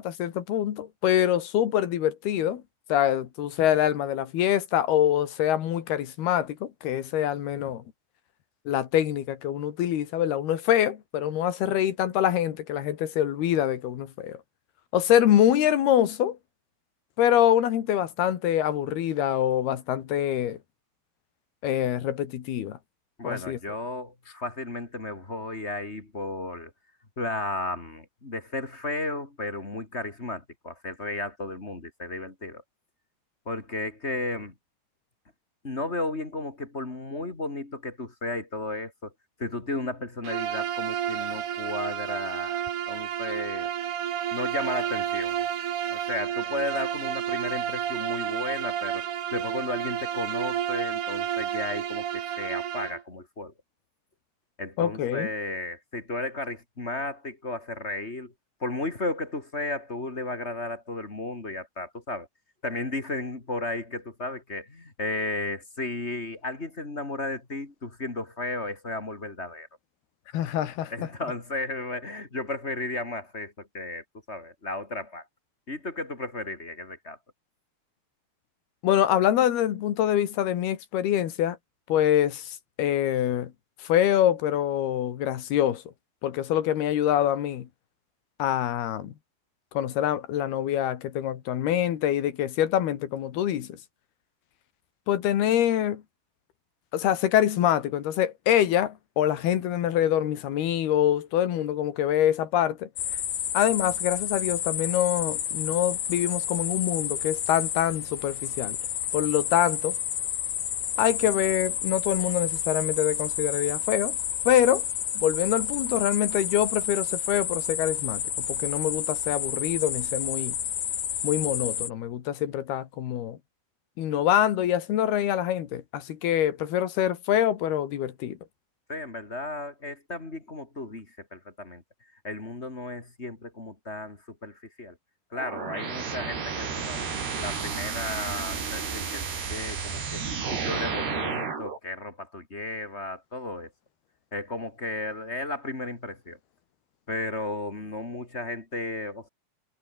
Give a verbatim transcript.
hasta cierto punto, pero súper divertido. O sea, tú seas el alma de la fiesta o sea muy carismático, que ese es al menos la técnica que uno utiliza, ¿verdad? Uno es feo, pero uno hace reír tanto a la gente que la gente se olvida de que uno es feo. O ser muy hermoso, pero una gente bastante aburrida o bastante eh, repetitiva. Bueno, yo fácilmente me voy ahí por la de ser feo, pero muy carismático, hacer reír a todo el mundo y ser divertido. Porque es que no veo bien como que por muy bonito que tú seas y todo eso, si tú tienes una personalidad como que no cuadra, entonces no llama la atención. O sea, tú puedes dar como una primera impresión muy buena, pero después cuando alguien te conoce, entonces ya ahí como que se apaga como el fuego. Entonces, okay. Si tú eres carismático, haces reír, por muy feo que tú seas, tú le va a agradar a todo el mundo y hasta, tú sabes. También dicen por ahí que tú sabes que eh, si alguien se enamora de ti, tú siendo feo, eso es amor verdadero. Entonces, yo preferiría más eso que, tú sabes, la otra parte. ¿Y tú qué tú preferirías en ese caso? Bueno, hablando desde el punto de vista de mi experiencia, pues eh, feo, pero gracioso, porque eso es lo que me ha ayudado a mí a conocer a la novia que tengo actualmente y de que ciertamente, como tú dices, pues tener, o sea, ser carismático. Entonces ella o la gente de mi alrededor, mis amigos, todo el mundo como que ve esa parte. Además, gracias a Dios, también no, no vivimos como en un mundo que es tan, tan superficial. Por lo tanto, hay que ver, no todo el mundo necesariamente te consideraría feo, pero, volviendo al punto, realmente yo prefiero ser feo pero ser carismático, porque no me gusta ser aburrido ni ser muy, muy monótono. Me gusta siempre estar como innovando y haciendo reír a la gente. Así que prefiero ser feo pero divertido. Sí, en verdad, es también como tú dices perfectamente. El mundo no es siempre como tan superficial. Claro, hay mucha gente que la primera que como que qué ropa tú llevas, todo eso. Es como que es la primera impresión. Pero no mucha gente, o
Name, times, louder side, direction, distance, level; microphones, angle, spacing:
voice 1, 0.0-2.6 2.9-7.8 8.7-14.4 14.9-16.4 17.2-20.6 21.6-22.8 23.2-23.6 54.8-55.3 70.3-70.9 78.8-81.6 81.9-83.5 83.8-85.8 86.2-87.7 88.4-89.1 89.7-93.8 95.1-96.0 96.9-102.9 103.5-108.8 109.1-110.0 111.0-114.2 114.5-114.9 115.2-120.6 121.2-123.4 124.0-128.4, left 11 dB, 75° left, 3.9 m, -25 dB
voice 2, 23.2-26.7 27.2-32.6 33.5-34.5 35.6-39.1 39.4-43.7 44.3-45.4 45.9-53.5 54.6-58.3 58.6-62.3 62.6-69.7 70.9-75.3 75.7-77.2 128.9-131.8 132.2-135.0 135.3-137.1 137.4-143.7 144.3-146.4 147.1-149.3, left 2 dB, 20° left, 2.5 m, -34 dB
Bowed string instrument, 40.2-53.0, right 10 dB, 60° right, 1.6 m, -31 dB
sound 1, 103.0-121.9, left 10 dB, 55° left, 2.8 m, -30 dB
sound 2, 135.4-141.8, right 6 dB, 80° right, 7.2 m, -32 dB
omnidirectional pair, 4.6 m